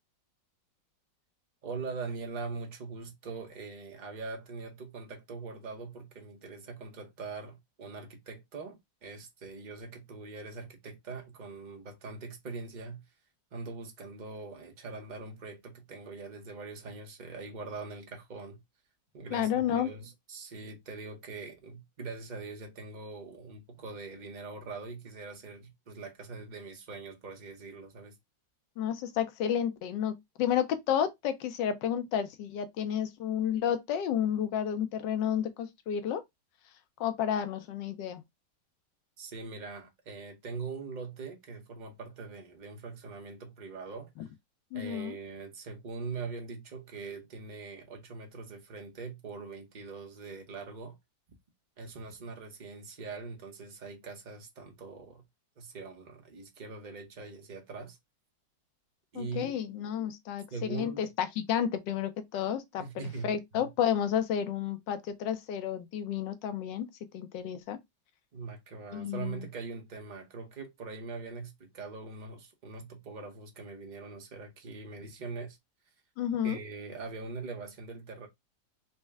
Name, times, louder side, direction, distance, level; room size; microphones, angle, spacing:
voice 1, 1.6-13.0 13.5-18.6 19.1-28.2 39.2-44.3 44.7-51.0 51.8-55.2 55.6-58.0 59.1-59.6 60.5-61.1 62.8-63.7 68.3-75.6 76.4-78.3, right 4 dB, 40° right, 0.7 m, -42 dB
voice 2, 19.3-19.9 28.8-36.2 37.0-38.2 44.7-45.2 59.1-62.8 63.2-66.9 67.1-67.8 68.9-69.5 76.2-76.6, left 9 dB, 75° left, 1.3 m, -31 dB
4.2 x 2.1 x 3.4 m
omnidirectional pair, 2.0 m